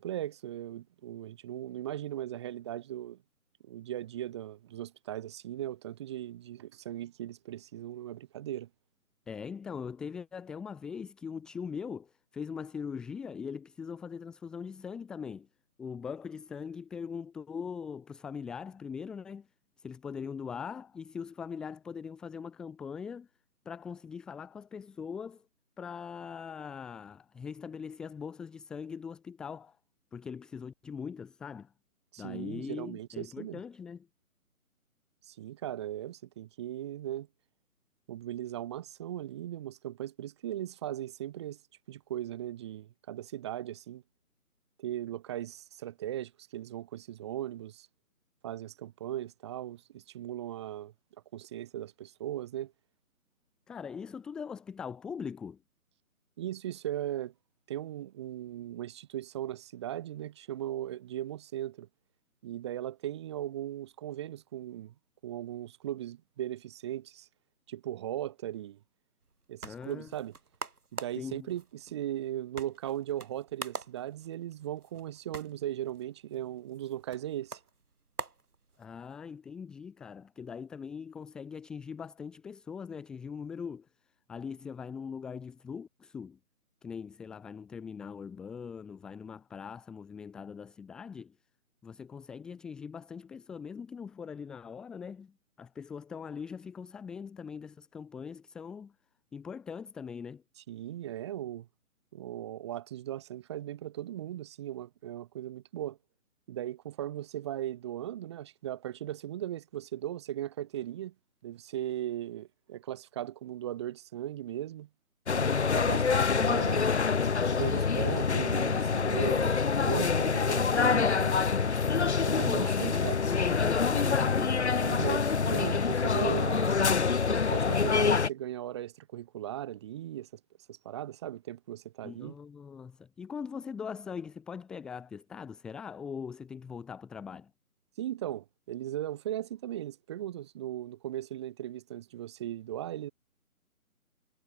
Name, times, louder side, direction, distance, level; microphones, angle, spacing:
voice 1, 0.0-3.2 3.6-8.7 32.1-33.6 35.3-37.3 38.1-41.6 41.9-44.0 44.8-47.9 48.4-50.9 51.3-52.7 56.4-57.3 57.7-61.9 62.4-64.9 65.2-67.3 67.7-68.8 69.5-70.3 70.9-77.6 100.7-101.7 102.1-106.0 106.5-111.1 111.4-114.9 115.3-116.9 117.5-121.4 122.2-123.2 124.8-126.8 127.3-130.3 130.7-132.3 138.0-143.1, right 12 dB, 20° right, 4.8 m, -38 dB
voice 2, 9.3-15.5 15.8-19.5 19.8-23.3 23.7-25.4 25.8-29.8 30.1-31.7 32.2-34.1 53.7-55.6 69.6-70.1 71.2-71.5 78.8-83.9 84.3-86.4 86.8-91.4 91.8-98.9 99.3-100.4 122.5-124.6 132.0-137.5, left 6 dB, ahead, 1.6 m, -41 dB
sound 1, 69.2-79.2, right 4 dB, 85° right, 4.6 m, -46 dB
sound 2, 115.3-128.3, left 5 dB, 50° left, 1.0 m, -26 dB
hypercardioid pair, 170°, 44 cm